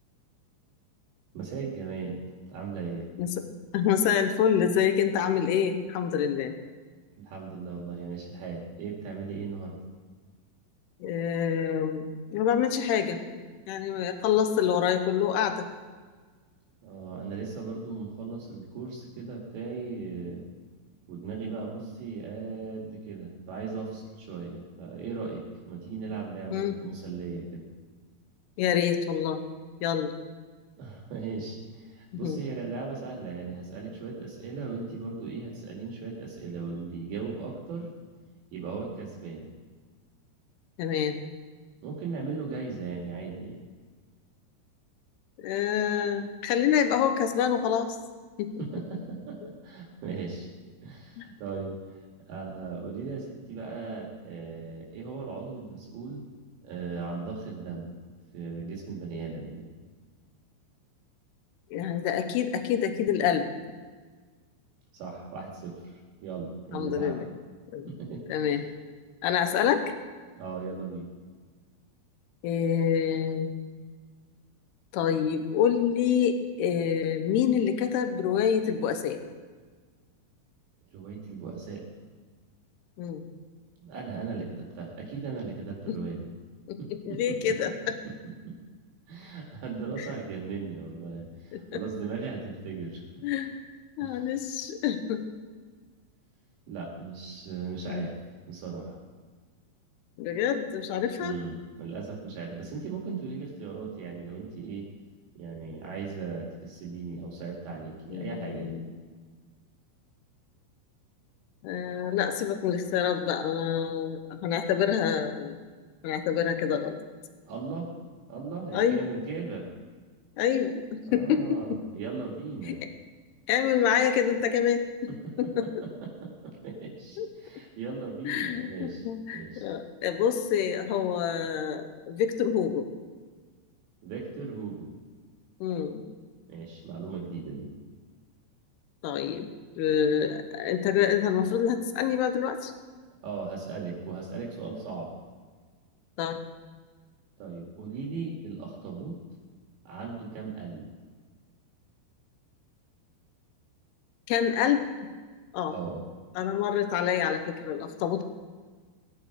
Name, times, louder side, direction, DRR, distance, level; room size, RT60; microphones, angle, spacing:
voice 1, 1.3-2.2 2.5-3.1 7.2-9.8 16.8-20.4 21.1-27.6 30.8-37.9 38.5-39.5 41.8-43.6 48.6-50.5 50.8-51.8 52.2-56.2 56.6-58.0 58.3-59.7 64.9-67.2 67.9-68.6 70.4-71.1 80.9-81.8 83.8-86.3 86.8-87.5 88.0-88.1 88.4-88.6 89.1-93.1 94.0-94.3 96.7-98.1 98.5-99.0 101.2-104.9 105.4-108.8 117.5-117.9 118.3-119.9 121.1-122.8 125.1-125.3 125.6-129.1 129.3-129.7 134.0-134.9 136.5-137.7 143.2-145.1 147.4-149.2 149.9-150.8 155.7-156.0, right 4 dB, 65° right, -2 dB, 4.1 m, -37 dB
voice 2, 3.7-6.5 11.0-15.7 26.5-26.8 28.6-29.4 29.8-30.1 32.1-32.4 40.8-41.2 45.4-48.0 48.4-48.6 49.4-49.5 51.2-51.3 61.7-63.5 66.7-67.3 67.7-67.9 68.3-68.6 69.2-69.8 72.4-73.5 74.9-79.2 83.0-83.3 85.9-86.0 86.7-86.8 87.1-87.9 90.0-90.1 91.5-91.8 93.2-93.6 94.0-95.2 97.9-98.1 100.2-101.4 108.1-108.9 111.6-115.6 116.0-117.0 118.7-119.1 120.4-121.8 122.7-122.8 123.5-125.1 125.4-125.7 127.2-127.3 128.2-132.9 135.6-136.0 139.0-139.5 139.8-142.7 146.2-146.4 154.3-154.9 155.5-155.8 156.4-158.2, left 8 dB, 80° left, 8 dB, 2.4 m, -27 dB
20.5 x 10.5 x 4.8 m, 1.4 s
omnidirectional pair, 5.7 m